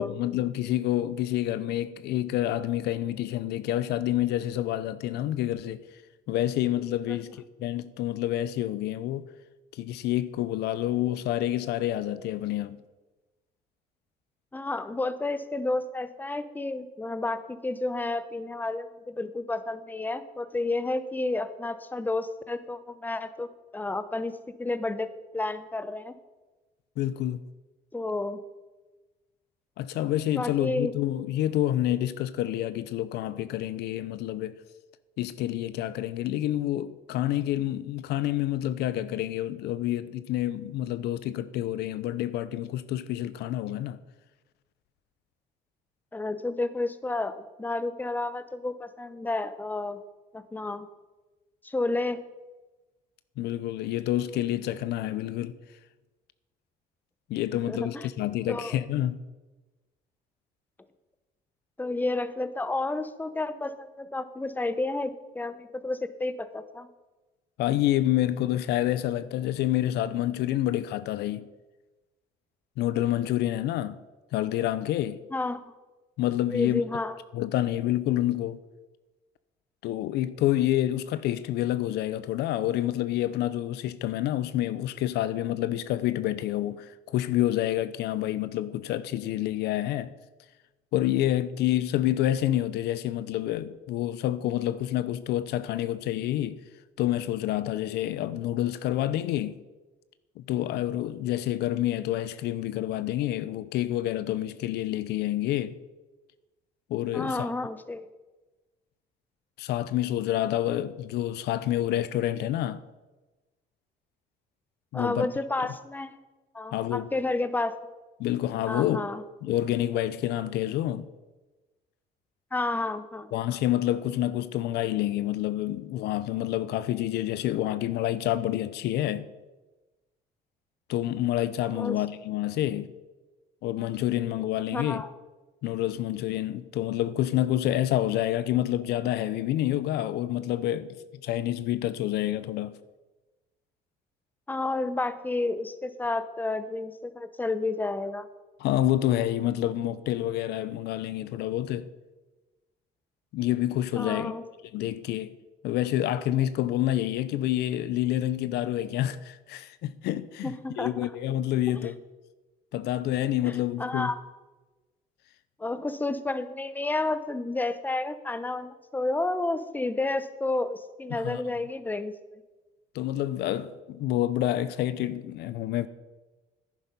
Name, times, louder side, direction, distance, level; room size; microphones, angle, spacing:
voice 1, 0.0-5.8 6.3-9.3 9.7-12.8 27.0-27.4 29.8-34.6 35.2-44.0 53.4-55.6 57.3-59.2 67.6-71.4 72.8-74.0 74.3-75.2 76.2-76.8 77.3-78.6 79.8-90.1 90.9-96.6 97.0-99.6 100.4-105.8 106.9-107.5 109.6-112.8 114.9-115.3 116.7-117.1 118.2-119.1 119.4-121.1 123.3-129.3 130.9-132.9 133.6-135.0 135.6-141.0 141.2-142.7 148.6-151.9 153.3-154.3 154.7-155.4 155.6-162.0 162.7-164.1 171.1-171.4 172.9-175.9, left 13 dB, 80° left, 0.6 m, -28 dB
voice 2, 14.5-23.5 23.7-25.1 25.3-26.1 27.9-28.4 30.3-30.9 46.1-50.0 50.3-50.9 51.6-52.2 57.7-58.1 58.5-58.8 61.8-66.9 75.3-75.7 76.5-77.2 107.1-108.1 114.9-116.2 116.5-117.9 118.7-119.2 122.5-123.3 131.7-132.0 134.7-135.1 144.5-148.3 153.9-154.4 160.4-161.1 163.4-164.2 165.6-172.4, left 2 dB, 10° left, 0.8 m, -31 dB
11.0 x 9.8 x 5.3 m
cardioid pair, 110°, 17 cm